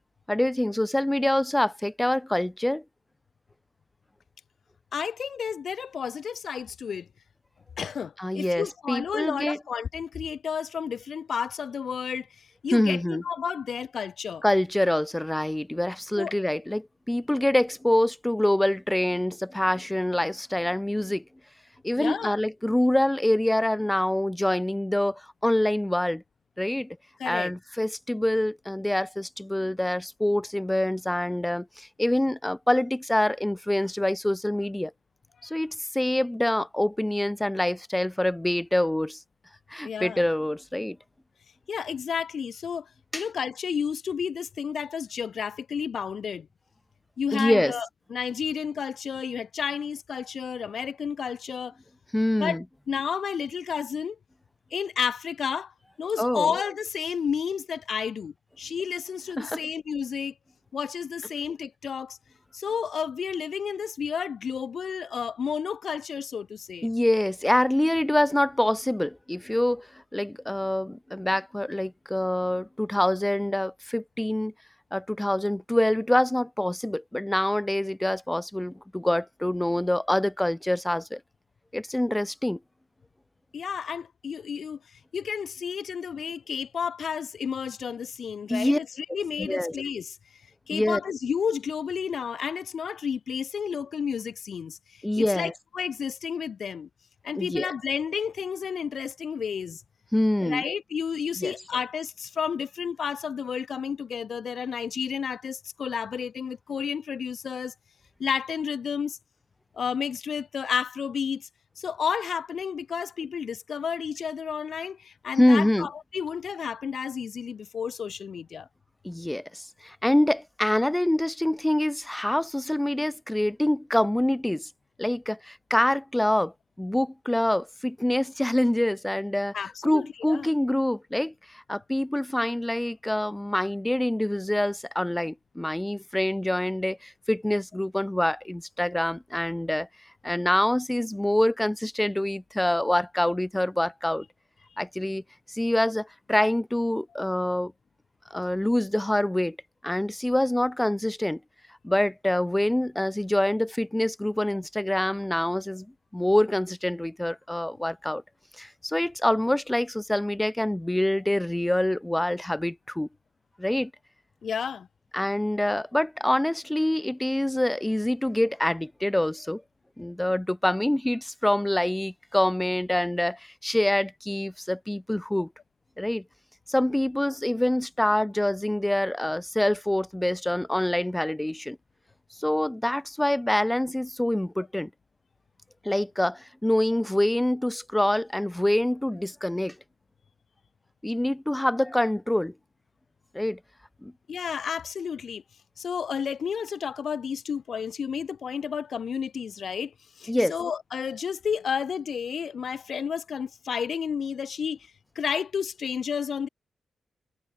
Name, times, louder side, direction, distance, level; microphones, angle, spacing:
voice 1, 0.3-2.8 8.2-9.6 12.7-13.2 14.4-21.2 21.8-26.2 26.6-27.0 27.3-34.9 35.4-39.2 39.7-41.0 43.1-43.2 47.3-47.7 52.1-52.6 56.2-56.5 59.4-59.6 66.8-74.5 74.9-81.2 81.7-82.6 88.5-88.8 89.4-89.7 90.7-91.0 95.0-95.5 97.4-97.7 100.1-100.6 101.4-101.5 115.4-115.9 119.0-124.7 125.0-129.5 129.8-139.9 140.2-144.3 144.8-145.2 145.5-147.7 148.3-149.6 149.8-151.4 151.8-155.9 156.1-158.2 158.6-163.1 163.6-163.9 165.1-169.6 170.0-175.5 176.0-176.2 176.7-181.8 182.4-184.9 185.8-189.8 191.0-192.5 193.3-193.6 194.0-194.1 200.3-200.6, left 1 dB, 10° left, 6.9 m, -25 dB
voice 2, 4.9-7.1 7.8-14.4 16.2-16.3 22.0-22.4 27.2-27.5 39.8-40.2 41.7-46.5 47.2-51.7 52.4-52.6 52.9-54.2 54.7-60.3 60.7-62.2 62.5-66.9 83.5-90.2 90.7-96.9 97.2-99.8 100.4-107.7 108.2-109.2 109.7-111.5 111.8-118.7 129.5-130.5 164.4-164.9 165.7-165.8 194.3-195.4 195.8-206.5, left 7 dB, 60° left, 3.0 m, -31 dB
wide cardioid pair, 115°, 0 cm